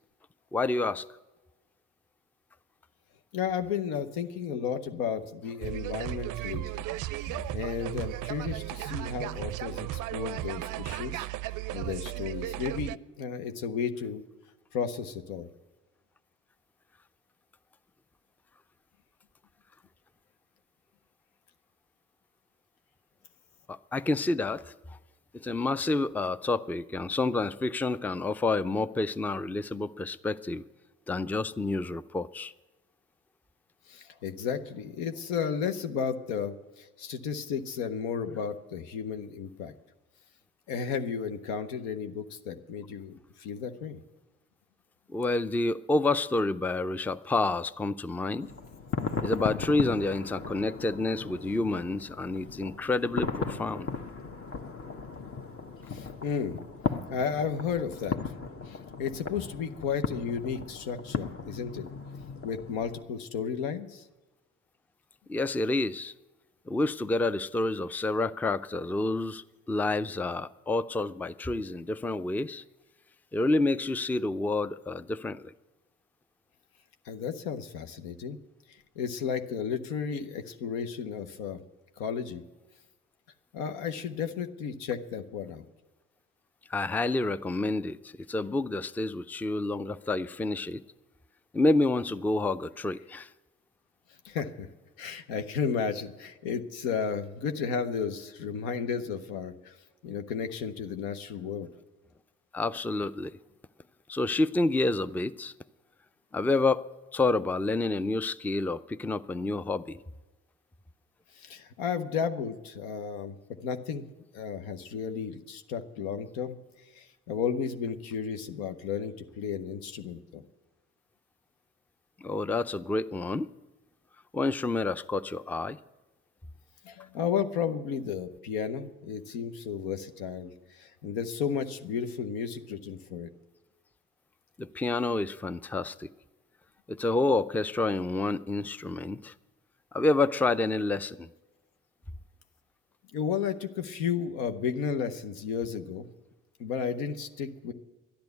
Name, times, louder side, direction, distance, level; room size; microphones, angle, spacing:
voice 1, 0.5-1.0 23.7-24.7 25.3-30.6 31.1-32.5 45.1-48.5 49.2-53.9 65.3-66.1 66.7-72.6 73.3-75.5 86.7-90.8 91.5-93.3 102.5-103.3 104.1-105.5 106.3-106.9 107.1-110.0 122.2-123.5 124.3-125.8 134.6-136.1 136.9-139.3 139.9-141.3, left 2 dB, 5° left, 0.4 m, -29 dB
voice 2, 3.3-6.8 7.5-11.3 11.7-14.2 14.7-15.5 33.9-39.7 40.7-44.0 55.9-56.6 57.1-58.2 58.7-61.8 62.4-64.0 77.0-78.4 79.0-81.6 82.0-82.4 83.5-85.6 94.2-94.7 95.0-99.8 100.0-101.7 111.3-113.3 113.6-114.1 114.3-116.6 116.9-120.4 126.8-133.3 143.1-146.1 146.6-147.7, left 7 dB, 85° left, 0.9 m, -33 dB
sound 1, 5.6-13.0, right 16 dB, 60° right, 0.4 m, -35 dB
sound 2, 48.4-63.0, left 5 dB, 35° left, 1.2 m, -37 dB
11.5 x 10.5 x 8.1 m
hypercardioid pair, 55°, 36 cm